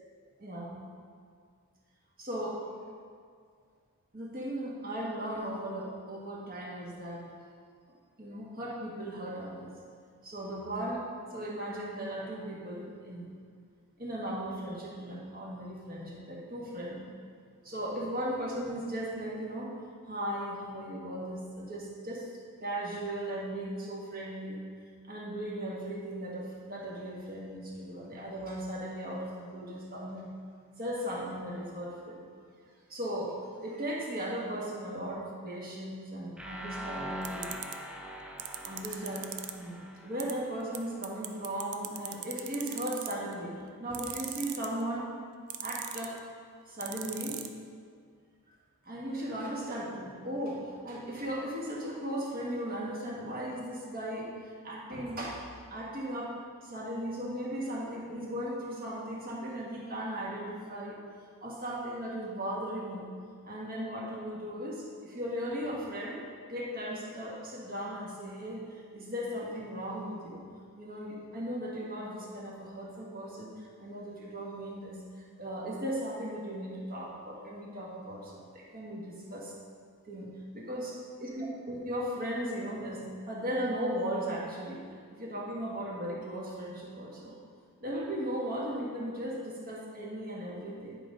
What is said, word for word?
you know. So the thing I've learned over over time is that you know hurt people hurt others. So the one, so imagine there are two people in in a normal friendship, in an ordinary friendship, like two friends. So if one person is just like you know, hi, how are you, all this, just just casual and being so friendly and doing everything that a that a real friend needs to do, and the other one suddenly out of the blue just comes and says something that is hurtful. So it takes the other person a lot of patience and understanding, understanding where that person is coming from, and if he is hurt suddenly. Now, if you see someone act up suddenly, and you should understand, oh, and if you're if you're such a close friend, you will understand why is this guy acting acting up suddenly. So maybe something he's going through something, something that he can't identify, or something that is bothering him. And then what you will do is, if you're really a friend, take time, sit, up, sit down and say, hey, is there something wrong with you? You know, you- I know that you're not this kind of a hurtful person. I know that you don't mean this. Uh, is there something that you need to talk about? Can we talk about something? Can we discuss thing? Because if, you- if your friends, you know, there's, uh, there are no walls actually. If you're talking about a very close friendship also, there will be no walls and you can just discuss any and everything.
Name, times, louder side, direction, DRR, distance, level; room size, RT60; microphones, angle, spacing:
voice 1, 0.4-0.8 2.2-2.6 4.1-7.3 8.2-9.7 10.2-11.0 11.3-13.3 14.0-17.0 17.6-19.7 20.1-22.3 22.6-24.6 25.0-30.3 30.8-32.2 32.9-33.4 33.6-37.5 38.6-45.1 45.6-46.2 46.7-47.4 48.8-54.3 54.6-55.4 55.7-61.0 61.4-63.1 63.4-66.2 66.5-70.4 70.8-79.5 80.1-84.8 85.1-87.4 87.8-91.0, equal, 40° right, -4 dB, 1.5 m, -37 dB
sound 1, 36.4-41.2, equal, 5° right, 0.4 m, -43 dB
sound 2, 37.2-37.7 38.4-39.5 40.2-40.3 40.7-40.8 41.0-43.3 43.9-44.8 45.5-46.2 46.8-47.5, right 12 dB, 85° right, 0.5 m, -37 dB
10.5 x 5.1 x 3.9 m, 2.1 s
head